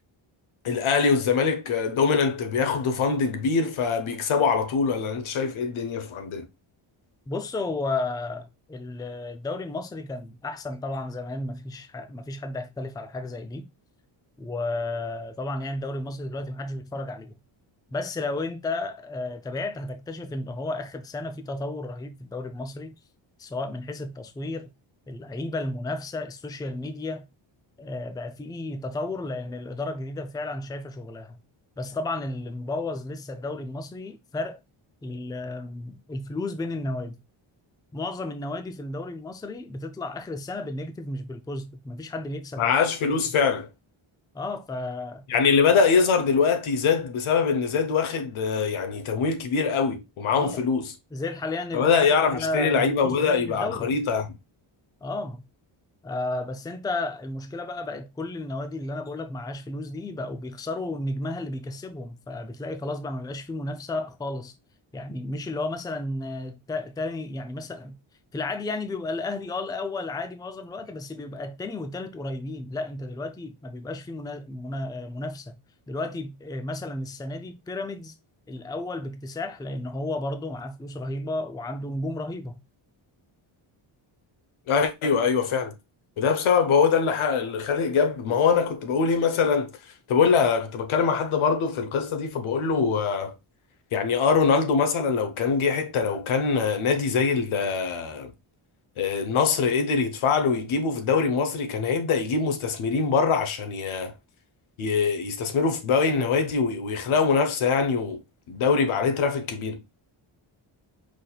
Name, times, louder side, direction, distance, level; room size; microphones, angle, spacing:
voice 1, 0.6-6.5 42.6-43.7 45.3-50.9 51.7-54.4 84.7-85.7 86.2-89.7 90.1-93.3 93.9-98.3 99.0-104.1 104.8-108.2 108.5-109.8, left 5 dB, 80° left, 1.1 m, -23 dB
voice 2, 7.3-13.7 14.4-17.3 17.9-22.9 23.4-24.7 25.1-27.3 27.8-31.4 31.8-34.6 35.0-37.2 37.9-42.7 43.1-43.2 44.3-45.2 50.3-50.6 51.1-51.9 52.3-53.9 55.0-55.4 56.0-64.5 64.9-67.9 68.3-75.5 75.9-78.1 78.5-82.6, left 2 dB, 10° left, 0.4 m, -33 dB
5.0 x 4.1 x 2.3 m
wide cardioid pair, 140°, 48 cm